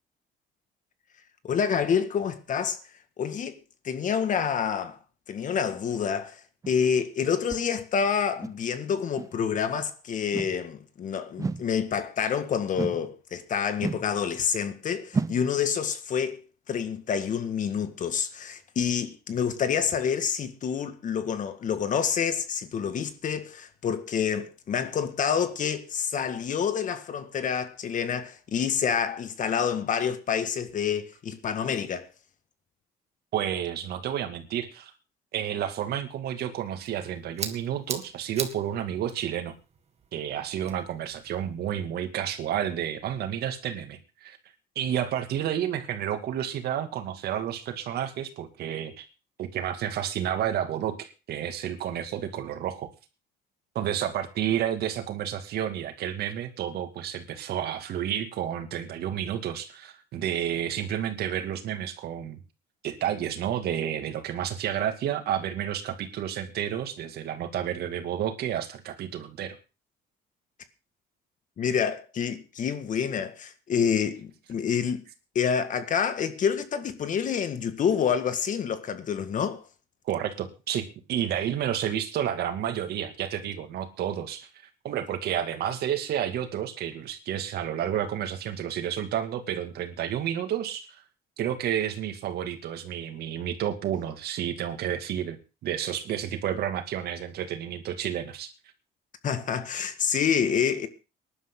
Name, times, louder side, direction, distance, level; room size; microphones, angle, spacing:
voice 1, 1.4-2.8 3.2-5.0 5.3-6.4 6.7-16.4 16.7-32.1 71.6-75.0 75.4-79.6 99.2-100.9, left 7 dB, 50° left, 1.9 m, -28 dB
sound 1, 6.6-6.7 7.5-7.6 8.4-8.5 9.2-9.3 10.3-10.6 11.4-11.7 12.7-13.1 13.8-14.1 15.1-15.4, right 4 dB, 20° right, 0.7 m, -31 dB
voice 2, 33.3-34.9 35.3-39.6 40.1-44.4 44.8-49.1 49.4-52.9 53.7-62.4 62.8-69.6 80.1-84.5 84.8-91.0 91.4-95.4 95.6-98.5, right 10 dB, 70° right, 2.4 m, -30 dB
sound 2, 36.6-41.6, right 6 dB, 40° right, 2.0 m, -41 dB
19.5 x 11.0 x 3.9 m
cardioid pair, 110°, 17 cm